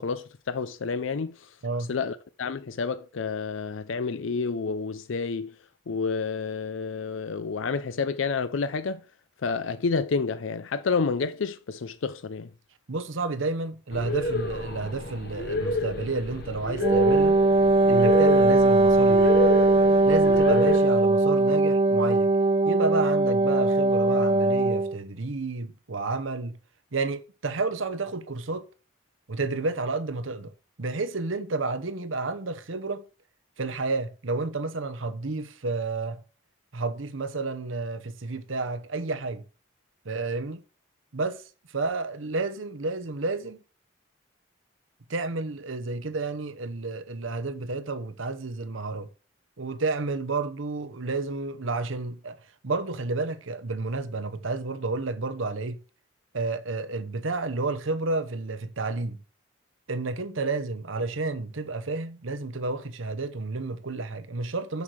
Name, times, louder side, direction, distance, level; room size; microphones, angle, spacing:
voice 1, 0.0-5.5 5.9-9.0 9.4-12.5, left 5 dB, 75° left, 0.5 m, -29 dB
voice 2, 12.9-17.3 17.9-19.4 20.0-22.3 22.6-26.6 26.9-28.7 29.3-30.5 30.8-33.0 33.6-36.2 36.7-39.4 40.0-40.6 41.1-41.4 41.7-43.6 45.1-49.1 49.6-52.4 52.6-55.8 56.3-59.2 59.9-64.8, right 3 dB, 80° right, 1.0 m, -30 dB
slow cardinal, 13.9-20.8, left 1 dB, 50° left, 1.0 m, -29 dB
Wind instrument woodwind instrument, 16.8-25.0, right 2 dB, 30° right, 0.4 m, -20 dB
7.1 x 6.3 x 6.3 m
head